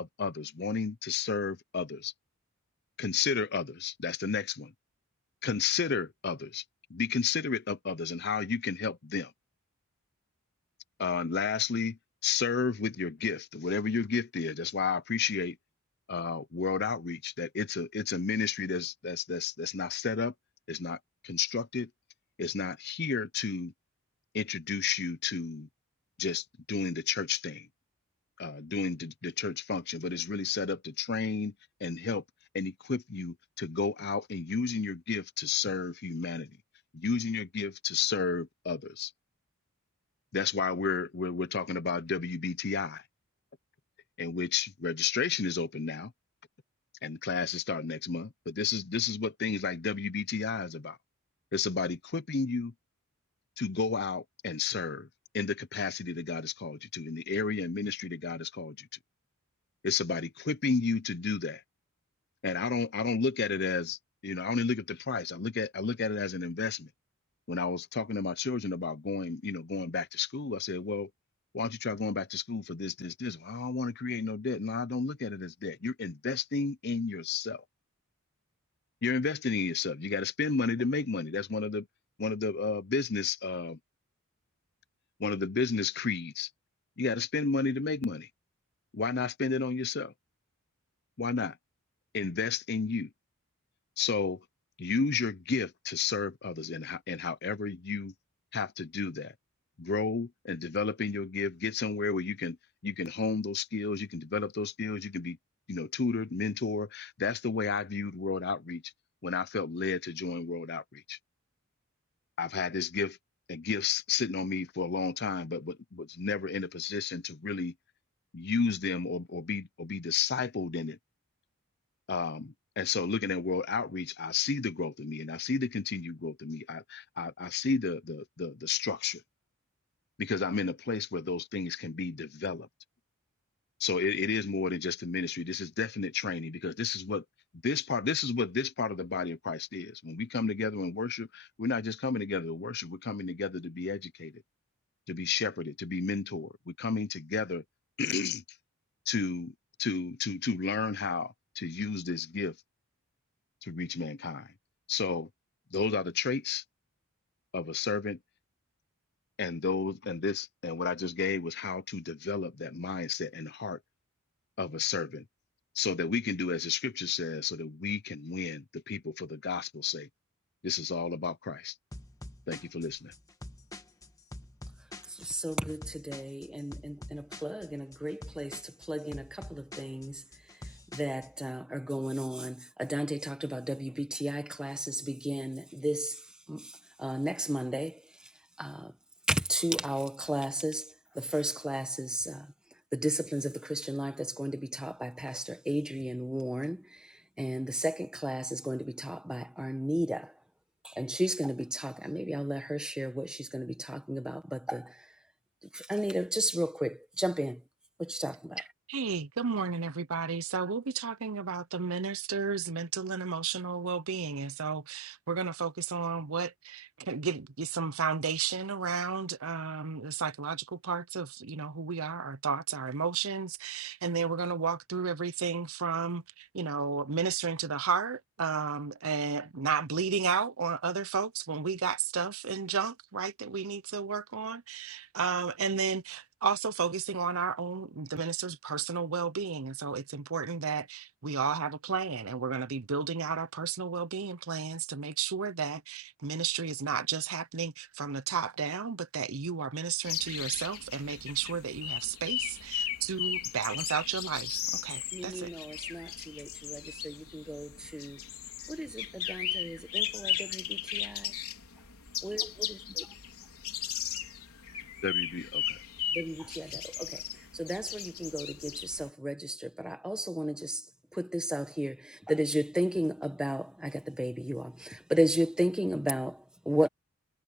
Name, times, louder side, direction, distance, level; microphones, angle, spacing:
voice 1, 0.0-2.1 3.0-4.7 5.4-6.6 6.9-9.3 11.0-15.6 16.1-20.3 20.7-21.0 21.2-21.9 22.4-23.7 24.3-25.7 26.2-27.7 28.4-31.5 31.8-32.2 32.5-36.5 36.9-39.1 40.3-43.0 44.2-46.1 47.0-51.0 51.5-52.7 53.6-55.1 55.3-58.9 59.8-61.6 62.4-66.9 67.5-71.1 71.5-77.6 79.0-81.9 82.2-83.8 85.2-86.5 87.0-88.3 88.9-90.1 91.2-91.6 92.1-93.1 94.0-94.4 94.8-98.1 98.5-99.3 99.8-102.6 102.8-105.4 105.7-108.9 109.2-111.2 112.4-113.2 113.5-117.7 118.3-121.0 122.1-129.2 130.2-132.7 133.8-137.2 137.6-144.4 145.1-147.6 148.0-148.4 149.1-149.5 149.8-152.6 153.6-154.5 154.9-155.3 155.7-156.6 157.5-158.2 159.4-163.8 164.6-165.2 165.8-170.1 170.6-171.7 172.5-173.1 265.0-265.8, left 5 dB, 45° left, 0.6 m, -32 dB
sound 1, 171.9-181.4, left 1 dB, 15° left, 1.4 m, -46 dB
voice 2, 175.1-180.2 180.9-186.2 186.5-188.0 188.6-188.9 189.3-192.5 192.9-200.3 200.8-205.0 205.7-207.6 208.0-208.6 255.1-258.2 258.7-261.3 262.2-263.0 266.1-267.2 267.5-270.8 271.1-276.9, equal, 5° right, 1.5 m, -33 dB
voice 3, 208.9-255.5, right 6 dB, 75° right, 0.8 m, -32 dB
sound 2, 250.0-269.1, left 11 dB, 85° left, 4.2 m, -36 dB
head